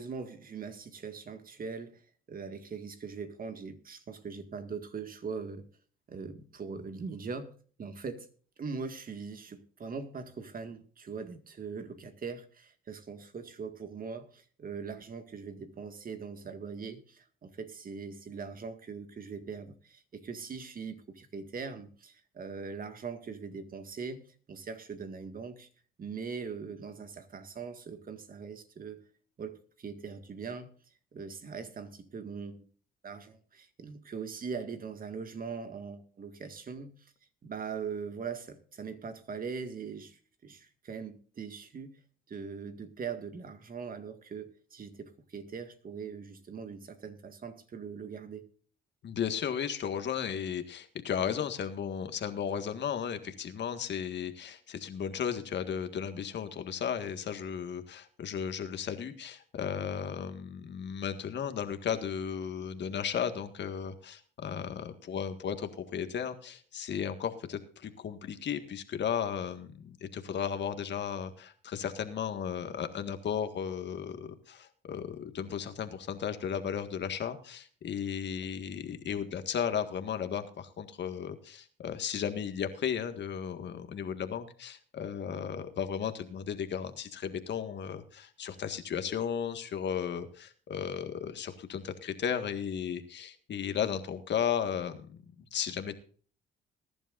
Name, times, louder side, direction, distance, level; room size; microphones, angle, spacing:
voice 1, 0.0-2.0 2.3-5.6 6.1-7.5 7.8-8.3 8.6-25.7 26.0-29.0 29.4-30.7 31.1-32.7 33.0-37.1 37.4-42.0 42.3-48.5, right 5 dB, 45° right, 1.9 m, -41 dB
voice 2, 49.0-95.2 95.5-96.0, left 8 dB, 60° left, 1.8 m, -35 dB
20.5 x 11.0 x 2.6 m
cardioid pair, 90°, 20 cm